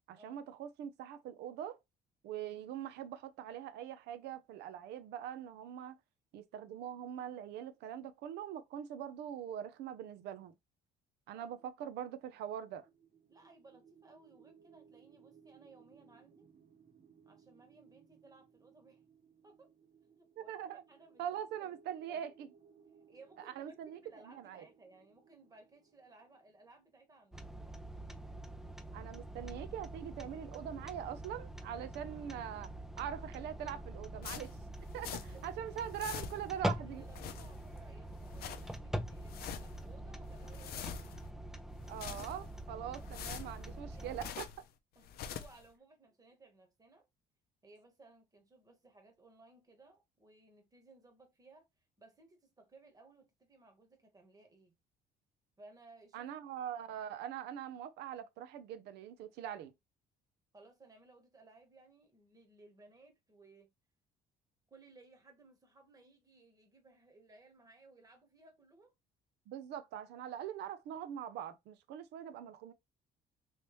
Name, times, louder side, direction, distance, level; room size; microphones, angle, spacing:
voice 1, 0.1-1.8 2.2-6.0 6.3-10.5 11.3-12.9 20.4-20.8 21.2-22.5 23.4-24.6 28.9-32.7 33.0-34.6 34.9-35.1 35.4-37.1 41.9-44.5 56.1-59.7 69.5-72.7, right 10 dB, 80° right, 0.6 m, -43 dB
voice 2, 11.3-11.9 13.3-16.5 17.3-19.0 19.4-19.7 20.2-21.7 22.1-22.2 23.0-27.7 34.9-35.0 35.3-35.5 36.6-41.1 43.7-44.5 44.9-47.1 47.6-51.7 52.0-54.8 55.6-56.4 60.5-63.7 64.7-68.9, right 3 dB, 20° right, 1.1 m, -61 dB
sound 1, 12.3-27.4, right 7 dB, 40° right, 0.8 m, -64 dB
sound 2, 27.3-44.3, right 1 dB, 5° right, 0.4 m, -44 dB
sound 3, 34.2-35.5 35.8-36.6 37.0-37.8 38.1-38.8 39.2-39.9 40.2-41.3 41.8-42.6 43.0-44.7 45.0-45.7, left 9 dB, 65° left, 0.5 m, -46 dB
3.2 x 3.0 x 3.0 m
cardioid pair, 110°, 17 cm